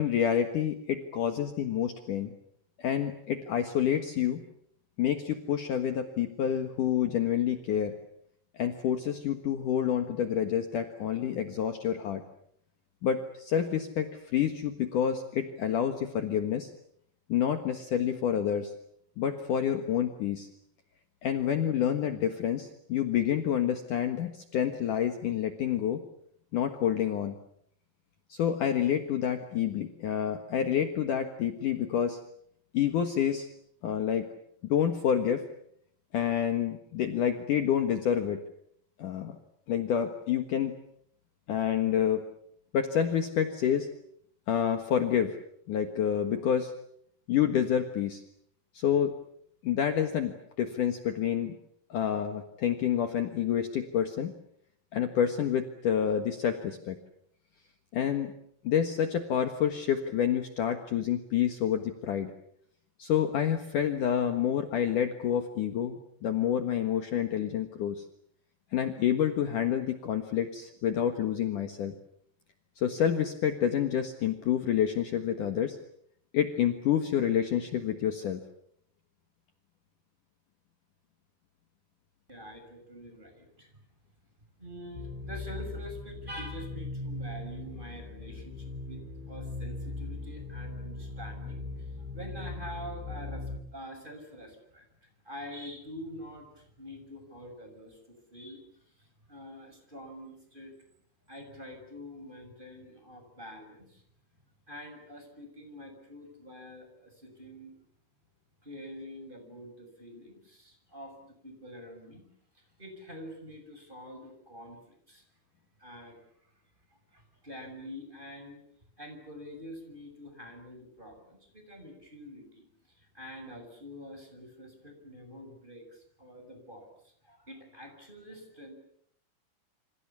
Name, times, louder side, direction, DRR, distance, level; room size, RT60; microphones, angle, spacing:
voice 1, 0.0-2.3 2.8-4.4 5.0-8.0 8.5-12.2 13.0-16.7 17.3-18.7 19.2-20.5 21.2-26.0 26.5-27.4 28.3-32.2 32.7-33.5 33.8-34.3 34.6-35.4 36.1-38.4 39.0-39.4 39.7-40.8 41.5-42.2 42.7-43.9 44.5-45.4 45.7-46.7 47.3-48.2 48.7-49.1 49.6-51.6 51.9-54.3 54.9-57.0 57.9-58.3 58.6-62.3 63.0-68.0 68.7-71.9 72.8-75.8 76.3-78.4, left 9 dB, 60° left, 6 dB, 2.7 m, -28 dB
voice 2, 82.3-83.8 84.6-89.0 89.3-94.9 95.2-100.8 101.3-104.0 104.7-107.7 108.6-112.2 112.5-115.2 115.8-116.2 116.9-118.6 119.0-122.6 122.9-128.7, equal, 10° right, 5 dB, 6.5 m, -46 dB
sound 1, 84.9-93.6, left 2 dB, 85° left, 5.5 m, -39 dB
29.0 x 27.0 x 7.1 m, 0.68 s
omnidirectional pair, 4.7 m